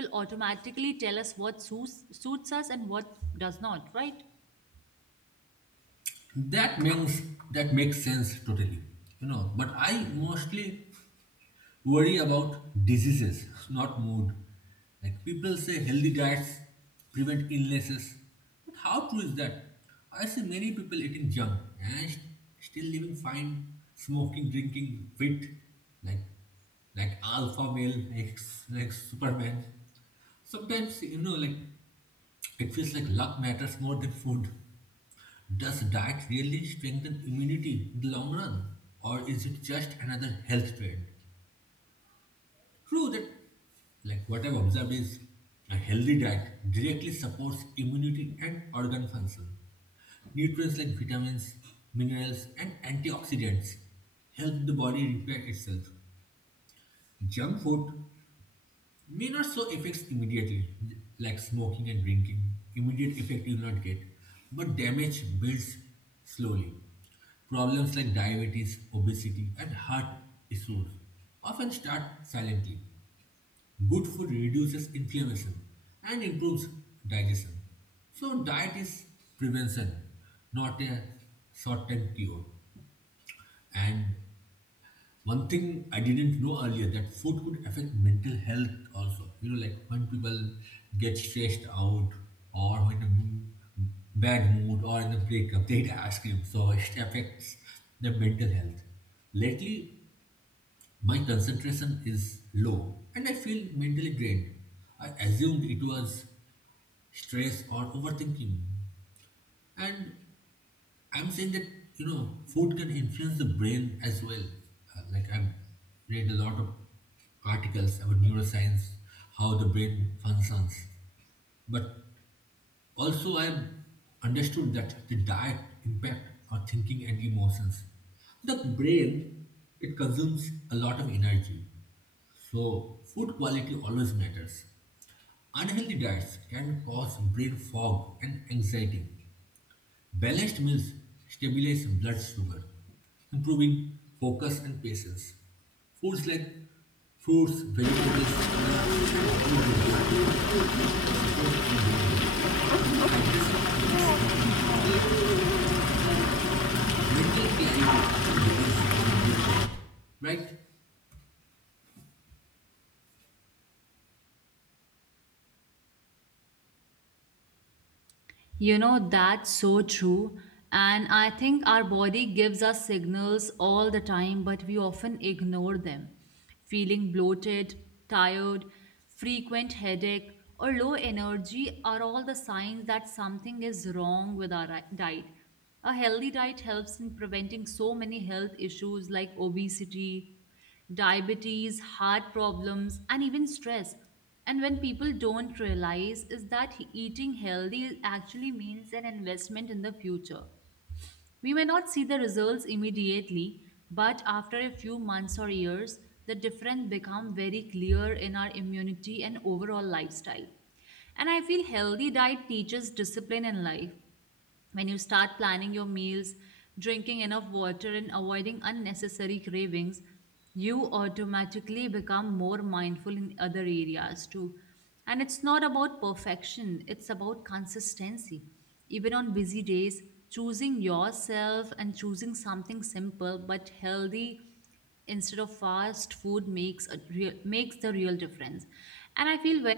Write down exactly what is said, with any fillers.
will automatically tell us what suits, suits us and what does not, right? That makes that makes sense totally. You know, but I mostly worry about diseases, not mood. Like people say healthy diets prevent illnesses. But how true is that? I see many people eating junk and still living fine, smoking, drinking, fit, like like alpha male, like, like Superman. Sometimes, you know, like it feels like luck matters more than food. Does diet really strengthen immunity in the long run? Or is it just another health trend? True that, like what I've observed is a healthy diet directly supports immunity and organ function. Nutrients like vitamins, minerals, and antioxidants help the body repair itself. Junk food may not show effects immediately, like smoking and drinking. Immediate effect you will not get, but damage builds slowly. Problems like diabetes, obesity, and heart issues often start silently. Good food reduces inflammation and improves digestion. So, diet is prevention, not a short term cure. And one thing I didn't know earlier that food could affect mental health also. You know, like when people get stressed out or when a m- bad mood or in a breakup, they eat ice cream. So it affects their mental health. Lately, my concentration is low and I feel mentally drained. I assumed it was stress or overthinking. And I'm saying that you know food can influence the brain as well. Uh, like I've read a lot of articles about neuroscience, how the brain functions. But also I've understood that the diet impact our thinking and emotions. The brain it consumes a lot of energy, so food quality always matters. Unhealthy diets can cause brain fog and anxiety. Balanced meals stabilize blood sugar, improving focus and patience. Foods like fruits, vegetables, nuts, and legumes support the brain. Hydration keeps thinking clear. Mental clarity often begins with a good diet, right? You know, that's so true. And I think our body gives us signals all the time, but we often ignore them. Feeling bloated, tired, frequent headache, or low energy are all the signs that something is wrong with our ri- diet. A healthy diet helps in preventing so many health issues like obesity, diabetes, heart problems, and even stress. And when people don't realize is that eating healthy actually means an investment in the future. We may not see the results immediately, but after a few months or years, the difference become very clear in our immunity and overall lifestyle. And I feel healthy diet teaches discipline in life. When you start planning your meals, drinking enough water, and avoiding unnecessary cravings, you automatically become more mindful in other areas too. And it's not about perfection, it's about consistency. Even on busy days, choosing yourself and choosing something simple but healthy instead of fast food makes a real makes the real difference. And I feel when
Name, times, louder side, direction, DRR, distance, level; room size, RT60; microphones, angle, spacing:
voice 1, 0.0-1.9 2.2-3.1 3.3-4.1 168.6-170.5 170.7-176.1 176.7-177.7 178.1-178.7 179.2-180.2 180.6-185.2 185.8-190.2 190.9-193.9 194.5-200.4 201.0-201.1 201.4-203.5 203.9-205.9 206.3-210.5 210.9-213.9 214.7-216.3 216.8-220.0 220.5-224.5 225.1-228.4 228.9-229.9 230.3-234.3 235.1-239.7, right 4 dB, 60° right, 6 dB, 0.6 m, -30 dB
voice 2, 6.1-8.8 9.2-11.0 11.6-14.3 15.0-16.6 17.1-18.1 18.7-19.6 20.1-22.2 22.7-23.6 24.0-25.5 26.0-26.2 26.9-29.7 30.5-31.6 32.4-34.5 35.2-38.7 39.0-41.0 42.9-43.3 44.0-45.2 45.7-49.5 50.0-53.8 54.3-55.8 57.2-57.9 59.1-64.0 64.2-65.8 66.3-66.7 67.5-70.2 70.5-70.9 71.4-72.8 73.8-75.6 76.0-76.7 77.0-77.6 78.2-79.0 79.4-80.0 80.5-81.1 81.6-82.4 83.3-84.2 85.3-92.1 92.5-93.5 93.8-98.7 99.3-99.9 101.0-104.5 105.0-106.2 107.1-108.8 109.8-110.1 111.1-111.7 112.0-114.5 114.9-115.5 116.1-116.7 117.4-120.8 121.7-121.9 123.0-123.7 124.2-126.2 126.5-127.8 128.2-129.3 129.8-131.6 132.4-132.9 133.2-134.6 135.5-139.1 140.1-140.9 141.4-142.6 143.3-143.9 144.2-145.3 146.0-146.5 147.2-150.0 151.1-152.3 152.9-155.3 156.0-156.3 157.1-159.7 160.2-160.5, right 1 dB, 40° right, 5 dB, 1.7 m, -31 dB
Fowl, 147.8-159.7, left 3 dB, 80° left, 1.2 m, -26 dB
15.0 x 8.7 x 7.1 m, 0.70 s
head